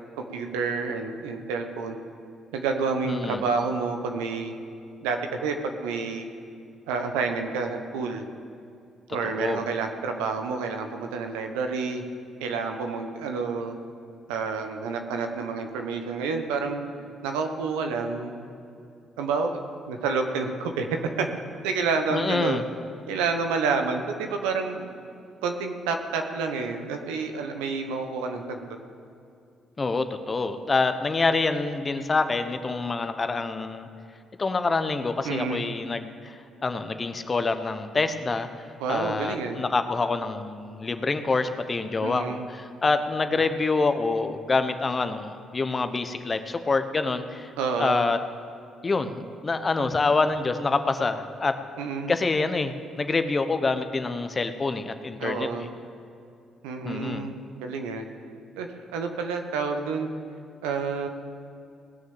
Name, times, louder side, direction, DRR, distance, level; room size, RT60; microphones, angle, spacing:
voice 1, 0.2-2.0 2.5-4.5 5.0-6.3 6.9-8.3 9.1-12.0 12.4-13.8 14.3-16.8 17.2-18.5 19.2-19.6 19.9-20.9 21.2-21.3 21.6-22.6 23.1-25.0 25.4-28.8 35.2-35.6 38.8-39.6 42.0-42.4 43.3-43.4 47.6-48.1 51.8-52.1 55.2-55.7 56.6-58.0 58.6-60.1 60.6-61.1, right 4 dB, 85° right, 5 dB, 1.0 m, -29 dB
voice 2, 3.0-3.4 9.2-9.6 22.1-22.6 29.8-33.9 34.4-38.5 38.9-47.5 47.8-48.2 48.8-51.5 52.1-55.5 56.8-57.3, left 3 dB, 35° left, 9 dB, 1.0 m, -26 dB
18.5 x 6.5 x 7.2 m, 2.5 s
hypercardioid pair, 50°, 0 cm